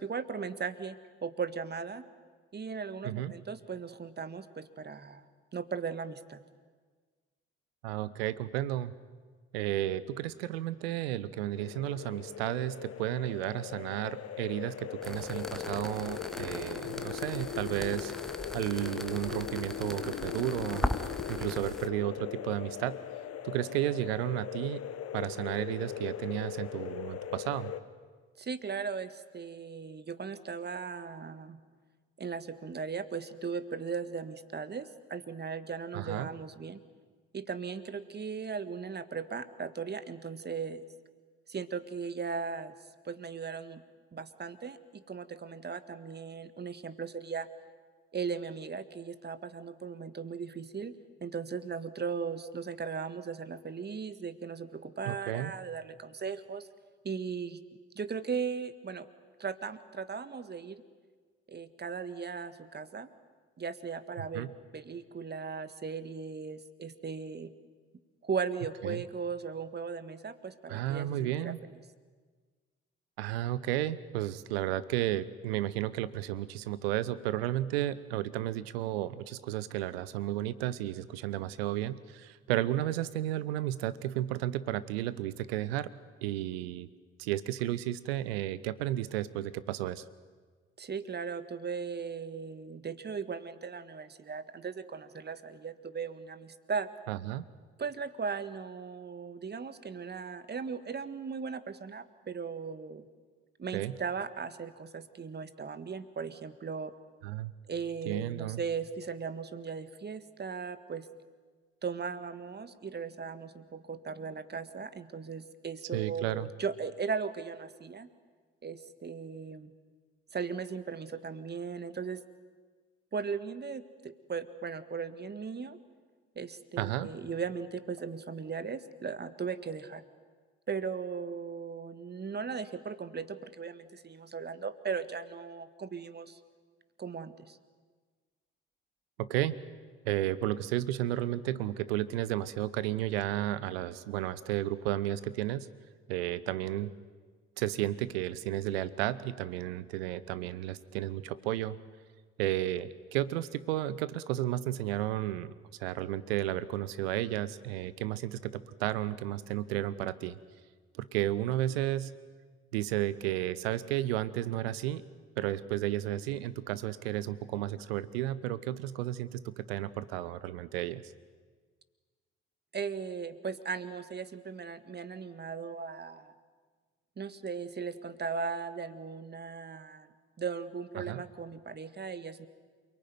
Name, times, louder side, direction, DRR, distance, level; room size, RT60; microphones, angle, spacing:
voice 1, 0.0-2.0 2.5-5.2 5.5-6.4 28.4-31.6 32.2-36.8 37.3-40.8 41.5-42.7 43.0-43.8 44.1-47.5 48.1-56.7 57.0-57.6 57.9-59.1 59.4-60.8 61.5-63.1 63.6-64.5 64.7-67.5 68.2-71.5 90.8-96.9 97.8-103.0 103.6-106.9 107.7-111.1 111.8-118.1 118.6-119.7 120.3-122.2 123.1-125.8 126.3-130.0 130.7-136.4 137.0-137.6 172.7-176.3 177.2-180.1 180.4-182.5, right 5 dB, 30° right, 13 dB, 1.7 m, -37 dB
voice 2, 7.8-8.9 9.5-18.1 18.5-20.9 21.3-23.0 23.4-24.8 25.1-27.7 35.9-36.3 55.0-55.5 64.3-64.5 68.8-69.0 70.7-71.6 73.2-85.9 86.2-86.9 87.2-90.0 97.1-97.4 103.7-103.9 107.2-107.5 108.1-108.6 115.9-116.5 126.8-127.1 139.2-139.6 140.0-145.7 146.1-146.9 147.6-151.8 152.4-155.5 155.8-160.4 160.9-162.1 162.7-165.0 165.4-171.0 181.0-181.2, right 14 dB, 70° right, 18 dB, 0.9 m, -33 dB
sound 1, 11.5-27.8, left 10 dB, 50° left, 1.4 m, -39 dB
sound 2, 15.0-21.9, equal, ahead, 1.4 m, -39 dB
28.5 x 19.0 x 9.5 m, 1.5 s
figure-of-eight pair, 45°, 31 cm